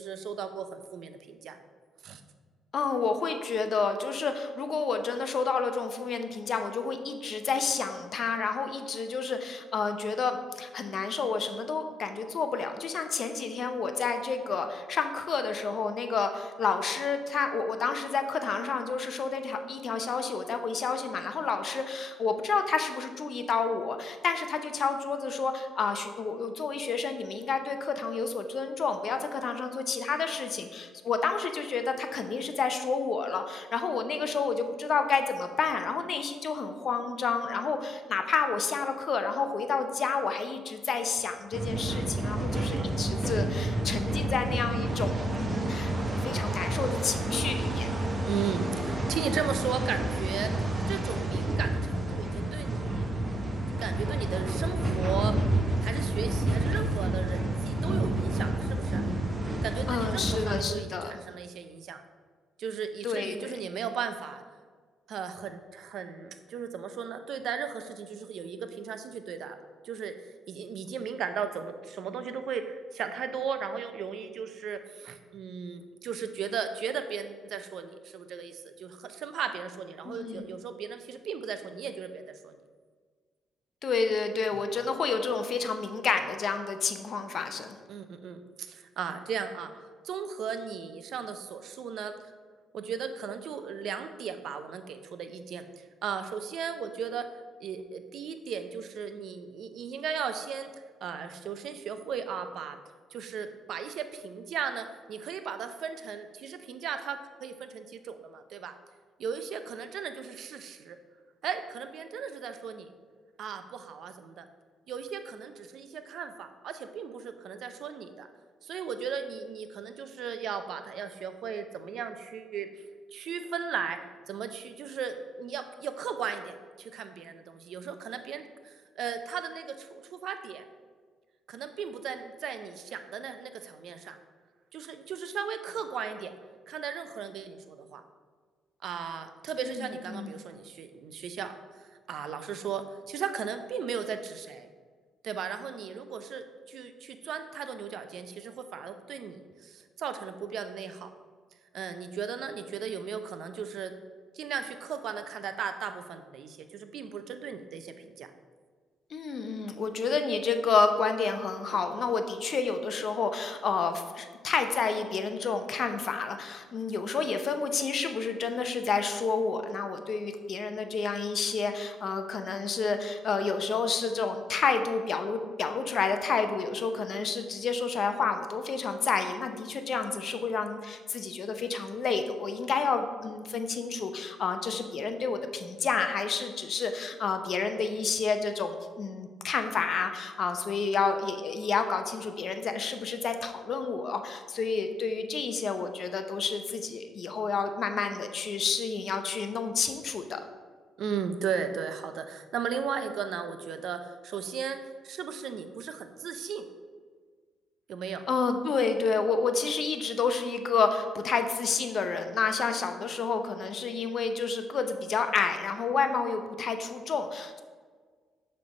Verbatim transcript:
是收到过很负面的评价？嗯，我会觉得就是如果我真的收到了这种负面的评价，我就会一直在想它，然后一直就是，呃，觉得很难受，我什么都感觉做不了。就像前几天我在这个上课的时候，那个老师他我我当时在课堂上就是收到一条一条消息，我在回消息嘛，然后老师我不知道他是不是注意到我，但是他就敲桌子说啊，学我我作为学生，你们应该对课堂有所尊重，不要在课堂上做其他的事情。我当时就觉得他肯定是在说我了，然后我那个时候我就不知道该怎么办，然后内心就很慌张，然后哪怕我下了课，然后回到家，我还一直在想这件事情，然后就是一直是沉浸在那样一种嗯非常难受的情绪里面。嗯，听你这么说，感觉这种敏感的程度已经对你，感觉对你的生活，还是学习，还是任何的人际都有影响，是不是？感觉对你嗯，是的，生活上都已经是的，产生了一些影响，就是以至于就是你对对。没有办法，呃，很很就是怎么说呢？对待任何事情就是有一个平常心去对待了，就是已经已经敏感到怎么什么东西都会想太多，然后又容易就是嗯，就是觉得觉得别人在说你，是不是这个意思？就很生怕别人说你，然后又觉有时候别人其实并不在说你，也觉得别人在说你。对对对，我真的会有这种非常敏感的这样的情况发生。嗯嗯嗯，啊，这样啊，综合你以上的所述呢，我觉得可能就两点吧，我能给出的意见。啊，首先我觉得也第一点就是你你你应该要先呃，首先学会啊，把就是把一些评价呢，你可以把它分成，其实评价它可以分成几种的嘛，对吧？有一些可能真的就是事实，哎，可能别人真的是在说你啊不好啊什么的，有一些可能只是一些看法，而且并不是可能在说你的，所以我觉得你你可能就是要把它要学会怎么样去区分来，怎么去就是你要要客观一点去看别人的东西，有时候可能别人呃他的那个出出发点可能并不在在你想的那那个层面上，就是就是稍微客观一点看待任何人跟你说的话。啊，特别是像你刚刚，比如说你学你学校啊，老师说，其实他可能并没有在指谁，对吧？然后你如果是去去钻太多牛角尖，其实会反而对你造成了不必要的内耗。嗯，你觉得呢？你觉得有没有可能就是尽量去客观的看待大大部分的一些，就是并不是针对你的一些评价？嗯嗯，我觉得你这个观点很好。那我的确有的时候，呃，太在意别人这种看法了。嗯，有时候也分不清是不是真的是在说我。那我对于别人的这样一些，呃，可能是呃，有时候是这种态度表露表露出来的态度，有时候可能是直接说出来的话，我都非常在意。那的确这样子是会让自己觉得非常累的。我应该要嗯分清楚，啊、这是别人对我的评价，还是只是啊、别人的一些这种嗯看法啊啊，所以要也也要搞清楚别人在是不是在讨论我，所以对于这一些，我觉得都是自己以后要慢慢的去适应，要去弄清楚的。嗯，对对，好的。那么另外一个呢，我觉得首先是不是你不是很自信，有没有？嗯，对对，我我其实一直都是一个不太自信的人。那像小的时候，可能是因为就是个子比较矮，然后外貌又不太出众，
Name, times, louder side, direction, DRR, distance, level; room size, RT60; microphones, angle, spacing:
voice 1, 0.0-1.6 2.0-2.2 48.2-50.6 50.9-53.1 53.8-55.4 55.8-59.1 59.6-62.0 62.6-64.4 65.1-82.6 87.9-92.2 92.7-100.7 101.0-102.8 103.1-108.7 109.2-111.0 111.4-112.9 113.4-114.5 114.9-118.3 118.6-122.7 123.1-130.7 131.5-134.2 134.7-136.4 136.7-138.0 138.8-144.7 145.2-151.1 151.7-153.9 154.3-158.3 161.7-161.8 201.0-206.7 207.9-208.2, right 7 dB, 70° right, 9 dB, 0.5 m, -36 dB
voice 2, 2.7-45.1 45.4-47.9 59.9-61.2 63.0-63.6 80.0-80.4 83.8-87.8 139.6-140.4 159.1-200.4 208.3-217.6, left 5 dB, 55° left, 8 dB, 0.6 m, -30 dB
sound 1, 41.5-60.6, right 1 dB, 30° right, 0.8 m, -30 dB
6.8 x 3.3 x 5.3 m, 1.5 s
cardioid pair, 90°, 0 cm